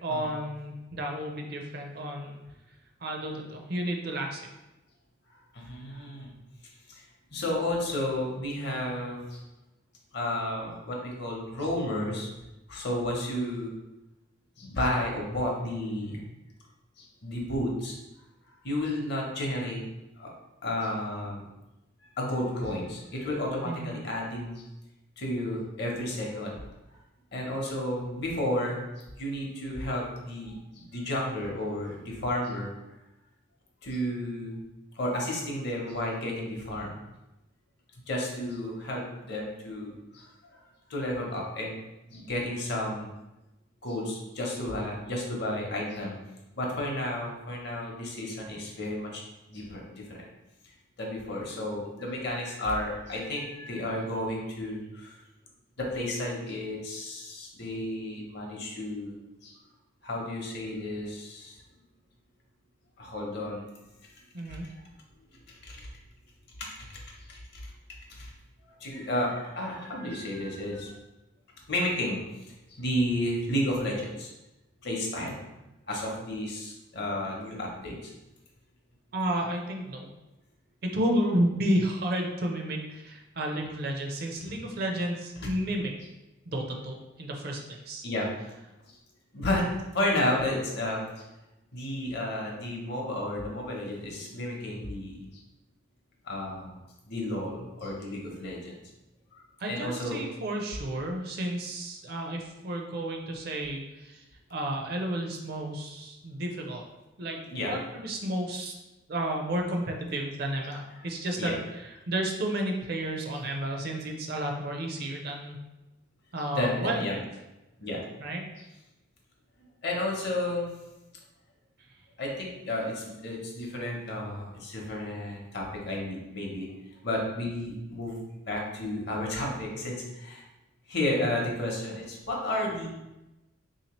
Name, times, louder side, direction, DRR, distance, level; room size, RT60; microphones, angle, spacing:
voice 1, 0.0-2.4 3.0-4.5 23.6-23.9 64.3-64.7 79.1-80.1 80.8-85.9 86.5-88.1 99.6-104.2 104.5-106.8 107.2-108.8 109.1-115.6 116.3-117.2 118.2-118.4 131.0-131.3, right 1 dB, 50° right, 2 dB, 0.5 m, -32 dB
voice 2, 5.3-6.3 6.9-7.0 7.3-9.4 10.1-12.3 12.7-13.7 14.6-16.2 17.0-17.9 18.6-19.8 20.2-20.3 20.6-21.4 22.2-24.6 25.2-26.6 27.3-28.8 29.2-32.7 33.8-34.6 34.9-36.9 38.1-40.3 40.5-40.6 40.9-41.7 42.1-43.1 43.8-46.2 46.6-49.2 49.5-50.2 51.0-55.2 55.8-59.2 59.4-59.5 60.0-61.6 63.0-63.6 64.5-64.6 65.6-65.9 66.6-67.0 67.3-67.7 68.1-68.3 68.8-71.0 71.7-72.2 72.7-74.3 74.8-75.4 75.9-78.0 85.4-85.5 88.0-88.3 88.9-89.0 89.3-91.3 91.7-95.3 96.3-96.8 97.1-98.7 99.7-100.2 107.5-107.7 111.4-111.6 116.5-117.1 117.8-118.0 119.8-120.7 122.2-126.7 127.0-128.2 128.5-130.4 130.9-132.9, left 1 dB, 55° left, -1 dB, 0.8 m, -32 dB
3.5 x 2.8 x 2.9 m, 1.0 s
head